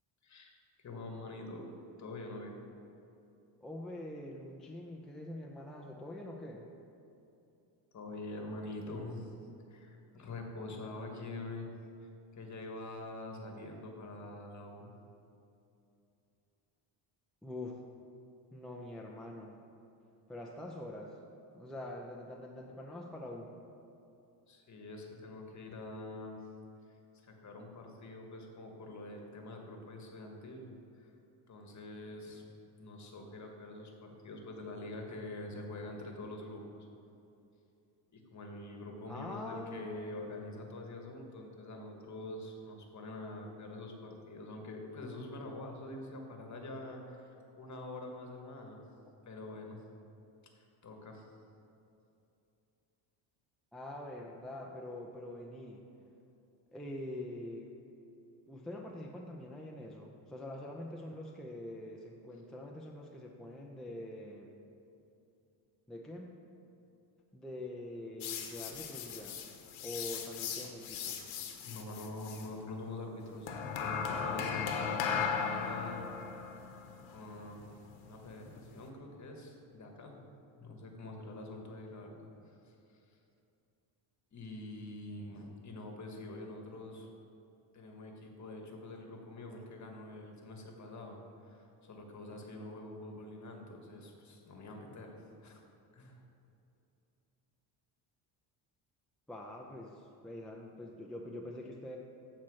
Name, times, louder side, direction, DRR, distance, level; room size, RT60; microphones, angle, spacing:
voice 1, 0.8-2.5 7.9-9.3 9.7-11.7 12.0-14.9 24.5-26.4 26.9-31.1 31.5-32.4 32.7-36.9 38.1-48.8 49.2-49.8 50.5-51.3 71.6-76.1 77.1-80.2 80.6-83.0 84.3-87.1 87.7-95.6 95.9-96.2, left 2 dB, 35° left, 2 dB, 1.4 m, -45 dB
voice 2, 3.6-6.7 17.4-17.8 18.5-19.5 20.3-21.2 21.5-23.6 39.1-39.9 53.7-55.8 56.7-57.8 58.5-64.5 65.9-66.3 67.3-69.4 69.8-71.2 99.3-102.0, left 1 dB, ahead, -1 dB, 0.5 m, -44 dB
sound 1, 68.2-72.5 73.5-78.9, left 6 dB, 85° left, 1.0 m, -38 dB
7.9 x 4.4 x 6.3 m, 2.7 s
cardioid pair, 105°, 46 cm